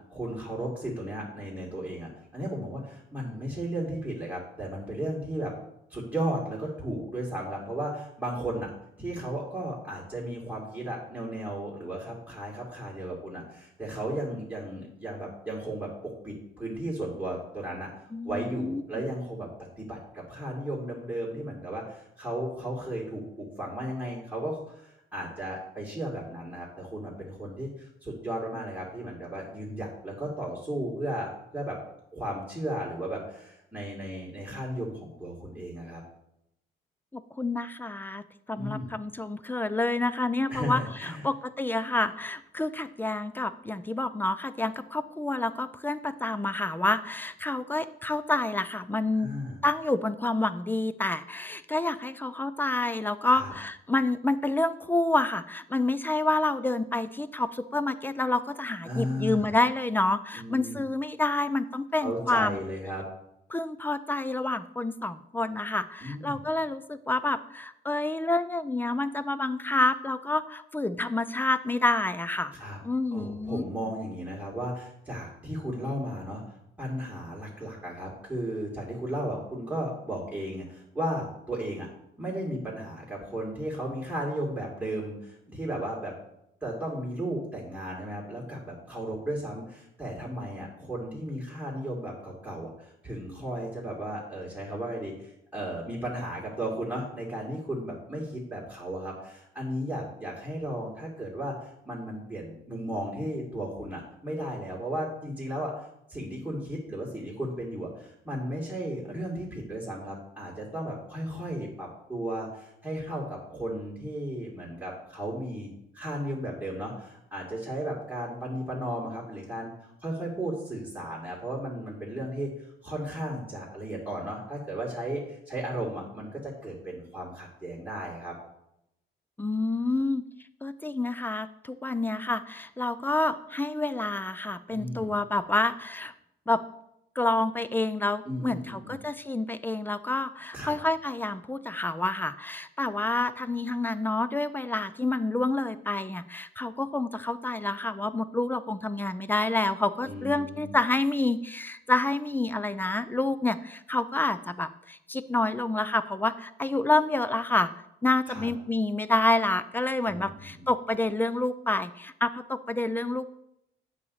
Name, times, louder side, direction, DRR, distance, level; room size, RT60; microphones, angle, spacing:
voice 1, 0.1-5.5 5.9-8.7 9.0-19.5 19.8-31.8 32.1-36.0 38.5-38.9 40.5-41.2 49.2-49.6 53.3-53.5 58.8-59.5 60.3-60.8 62.0-63.0 66.0-66.4 72.6-72.8 73.1-76.4 76.8-81.9 82.2-86.1 86.6-122.5 122.8-128.3 134.7-135.1 138.3-138.9 140.5-140.7 150.0-150.7 158.3-158.5 160.1-160.7, right 1 dB, 5° right, -6 dB, 2.7 m, -35 dB
voice 2, 18.1-18.8 37.1-38.2 38.5-49.3 49.6-62.6 63.5-72.5 72.8-73.7 129.4-130.2 130.6-136.1 136.5-136.6 137.2-157.7 158.0-163.3, left 2 dB, 10° left, 14 dB, 0.5 m, -28 dB
8.4 x 4.1 x 6.6 m, 0.81 s
cardioid pair, 90°, 20 cm